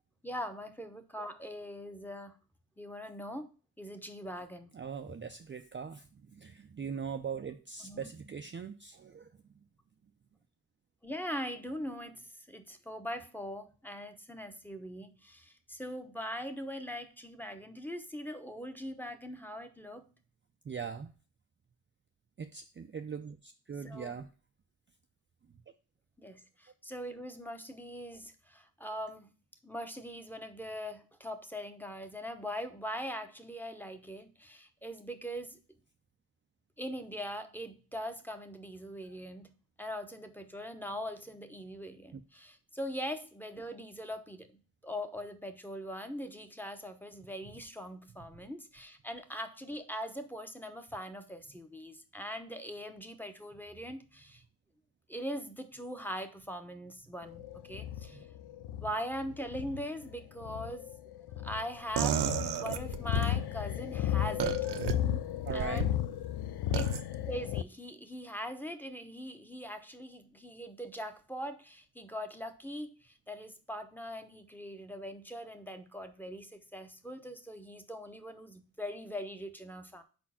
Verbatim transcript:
Yeah, my favorite car is, uh, do you want to know? Is a G Wagon. Oh, that's a great car. Do you know about its specifications? Yeah, I do know it's it's four by four and it's an S U V. So why do I like G Wagon? Did you see the old G Wagon, how it looked? Yeah, it's it, it looks good. So Yeah, yes. So it was Mercedes, um, Mercedes, one of the top selling cars. And I, why why actually I like it is because in India it does come in the diesel variant and also in the petrol and now also in the E V variant. So yes, whether diesel or petrol or, or the petrol one, the G class offers very strong performance. And actually, as a person, I'm a fan of S U Vs and the A M G petrol variant. It is the true high performance one. Okay, why I'm telling this because I have one of my cousin has it all right. and it's crazy. He he has it and he he actually he, he hit the jackpot. He got lucky that his partner and he created a venture and that got very successful. So, so he's the only one who's very very rich in our family.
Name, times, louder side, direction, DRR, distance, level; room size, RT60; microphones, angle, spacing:
voice 1, 0.2-2.4 2.8-3.5 3.8-4.7 5.1-5.2 7.8-8.1 11.0-20.1 23.8-24.2 26.2-29.3 29.6-35.6 36.8-39.5 39.8-44.5 44.8-54.4 55.1-58.3 58.8-60.9 61.4-62.2 62.6-64.6 65.5-65.9 66.7-66.9 67.3-80.0, equal, 5° left, 7 dB, 0.8 m, -41 dB
voice 2, 4.7-9.3 20.7-21.1 22.4-24.3 42.1-42.2 58.1-58.2 64.9-65.2 65.5-65.9, right 6 dB, 30° right, 6 dB, 0.4 m, -41 dB
sound 1, 57.2-67.6, left 12 dB, 85° left, 0.5 m, -34 dB
sound 2, 62.0-63.3 64.4-64.9 65.5-65.9 66.7-67.0, right 9 dB, 85° right, 0.7 m, -31 dB
5.1 x 4.3 x 5.7 m, 0.35 s
wide cardioid pair, 145°, 38 cm